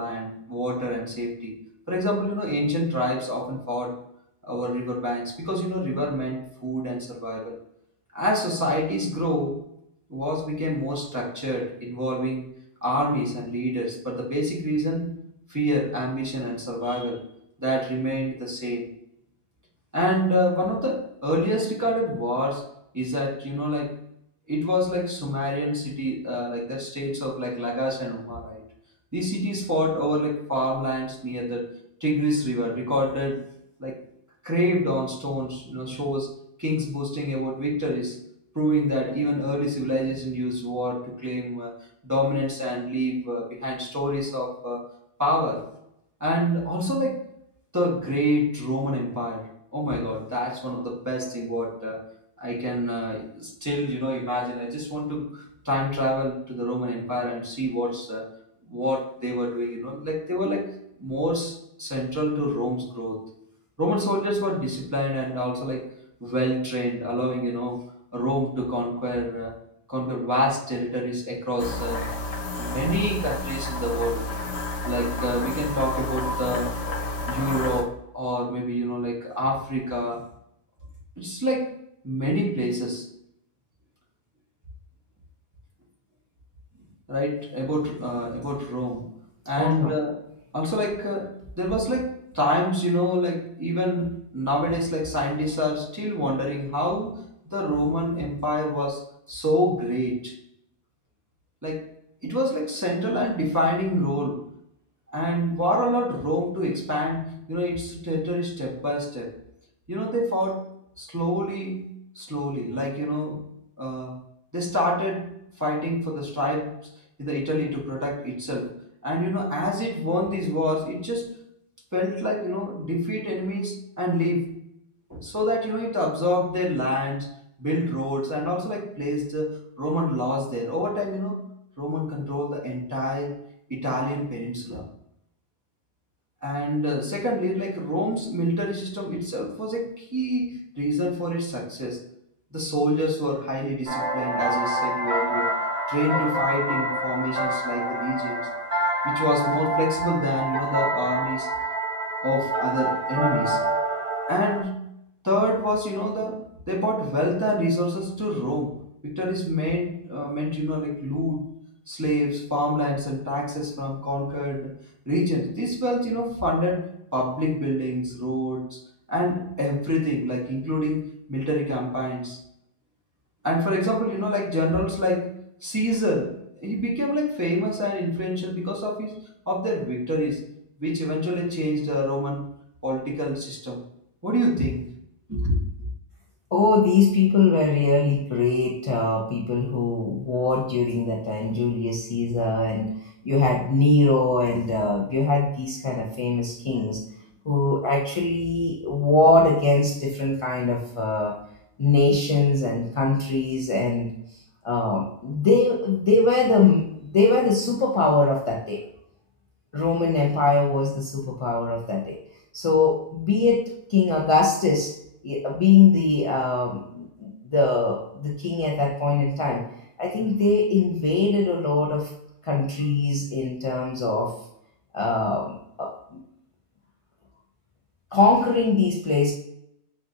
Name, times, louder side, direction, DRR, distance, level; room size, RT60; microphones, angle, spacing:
voice 1, 0.0-1.5 1.9-4.0 4.4-7.6 8.1-9.6 10.1-12.5 12.8-15.2 15.5-17.2 17.6-18.9 19.9-22.7 22.9-24.0 24.5-28.6 29.1-31.7 32.0-33.5 33.8-34.0 34.4-38.2 38.5-44.9 45.2-45.7 46.2-47.3 47.7-52.1 52.4-58.3 58.7-60.7 61.0-63.2 63.8-65.9 66.2-67.8 68.1-69.5 69.9-72.1 72.6-74.2 74.8-76.8 77.2-80.2 81.2-81.8 82.0-83.1 87.1-89.1 89.4-90.1 90.5-100.4 101.6-101.8 102.2-104.5 105.1-109.4 109.9-110.6 111.0-111.8 112.1-113.5 113.8-114.2 114.5-116.8 117.2-118.8 119.0-121.4 121.9-124.6 125.1-127.3 127.6-131.4 131.8-133.4 133.7-134.9 136.4-142.1 142.5-145.6 145.9-148.5 149.0-151.5 152.2-153.6 154.3-154.7 155.2-161.5 161.9-164.7 165.1-168.8 169.1-172.4 173.4-175.4 175.6-179.2 179.5-180.5 180.8-182.5 182.8-183.9 184.2-184.9 185.3-185.6, equal, 15° right, -4 dB, 1.0 m, -27 dB
sound 1, 71.6-77.8, left 2 dB, 75° left, 0.9 m, -30 dB
voice 2, 89.6-89.9 186.5-192.9 193.2-197.0 197.5-201.4 201.8-208.8 209.7-212.2 212.5-214.9 215.2-219.6 220.0-222.1 222.4-224.3 224.9-226.2 228.1-229.3, left 4 dB, 50° left, 1 dB, 0.4 m, -22 dB
sound 2, 143.9-154.6, right 2 dB, 65° right, 1.4 m, -27 dB
6.3 x 2.5 x 2.6 m, 0.75 s
omnidirectional pair, 1.2 m